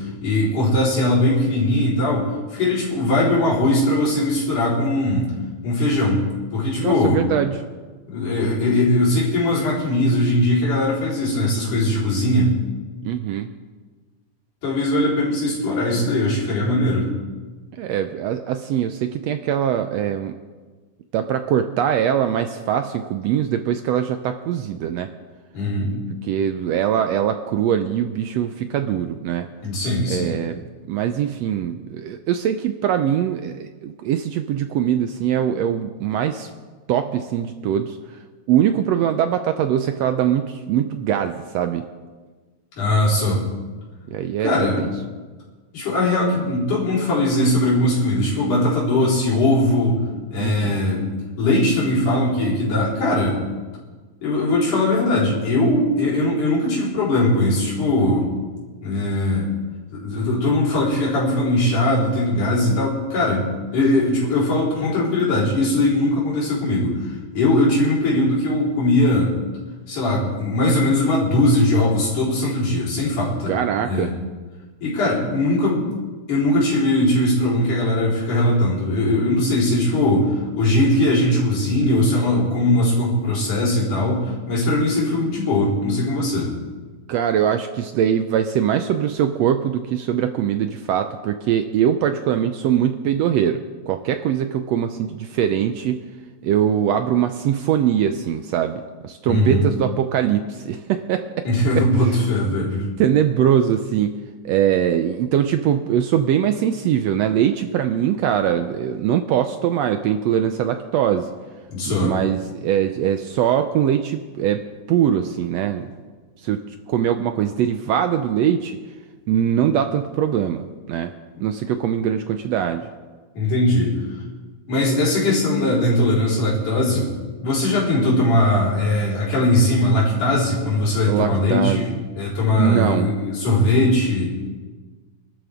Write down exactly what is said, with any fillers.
e cortasse ela bem pequenininha e tal, ficaria, tipo, vibe um arroz pra você misturar com, com feijão. Porque, tipo, Nossa, é verdade. é- é- eu sei que tem umas maquininhas hoje em dia que a galera faz isso, né? Essas coisas de cozinha. Uhum. Talvez valha a pena você explorar isso daí, eu acho que ficaria maneiro. É, a- assim, eu sei que tem aquela. é, dá pra cortar ela mais fácil em cubinhos depois que ela já tá cozida, né? Uhum. Porque ela, ela crua ali, o bicho fica duro, né? Sim, sim. É, mas enfim, eu sei que pra mim é, esse tipo de comida assim é o, é o mais top assim de todos. O único problema da batata doce é que ela dá muito, muito gás, sabe? Ah, só. E aí é, é tenso. Cara, tipo, a real é que todo mundo fala isso aí sobre algumas comidas, tipo batata doce, ovo, é, leite também falam que, que dá. Cara, eu, eu vou te falar a verdade, eu, eu, eu, nu- eu nunca tive problema com isso. Tipo, é, todo mundo fala que acaba ficando inchado, tendo gases e tal. Cara, eu, eu, tipo, eu falo com tranquilidade, isso aí nunca aconteceu comigo. Eu, eu tive um período que eu comia, sei lá, mais ou menos uma dúzia de ovos todo santo dia, sem falta. Caraca. É, e, cara, nunca, eu nunca tive, tive esse problema que a galera fica relatando. Eu, eu- eu não sei se é, tipo, o jeito que a gente cozinha ou se é uma- como o nosso corpo processa e tal, mas pra mim sempre foi muito de boa. Não sei com você. Cara, eu acho que isso daí vai ser mais sobre o seu corpo do que sobre a comida de fato, porque eu particularmente sou muito peidorreiro. Qualquer coisa que eu como assim de diferente, eu abro uma sinfonia assim, sabe? As trombetas do Uhum. apocalipse. Eu boto fé, velho. Tenebroso assim. É, então, tipo, eu sou bem mais sensível, né? Leite pra mim, cara, eu não posso tomar, eu tenho intolerância à lactose, Só. mas é, é só com leite é, puro, assim, né? Se eu comer alguma coisa derivada do leite, não dá tanto problema, né? A não ser que eu como em grande quantidade. Entendi. Mas essa questão da, da intolerância à lactose, você já tentou tomar é, aquela enzima lactase quando você vai tomar leite, Lactase. é, tomar Não. eh, sorvete?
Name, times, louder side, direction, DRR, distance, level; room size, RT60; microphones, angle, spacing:
voice 1, 0.0-5.3 5.6-6.2 6.5-7.2 8.1-12.5 14.6-17.1 25.5-26.0 29.6-30.3 42.8-43.4 44.4-44.8 45.7-50.0 50.3-51.1 51.4-53.4 54.2-58.3 58.8-59.5 59.9-63.5 63.7-69.3 69.9-73.5 73.8-74.1 74.8-75.9 76.3-86.5 99.3-99.7 101.4-102.9 111.7-112.1 123.3-124.0 124.7-127.1 127.4-134.3, left 1 dB, 80° left, -6 dB, 5.7 m, -20 dB
voice 2, 6.8-7.7 13.0-13.5 17.7-20.3 21.1-25.1 26.3-29.5 30.1-36.5 36.9-38.0 38.5-41.8 44.1-44.9 50.4-50.8 73.5-74.1 87.1-93.6 93.9-96.0 96.4-101.4 101.7-101.8 103.0-104.2 104.4-111.3 111.9-114.6 114.9-115.9 116.4-118.8 119.3-121.1 121.4-122.9 131.0-132.0 132.6-133.1, right 9 dB, 80° right, 8 dB, 1.5 m, -22 dB
24.5 x 12.5 x 3.6 m, 1.4 s
omnidirectional pair, 3.5 m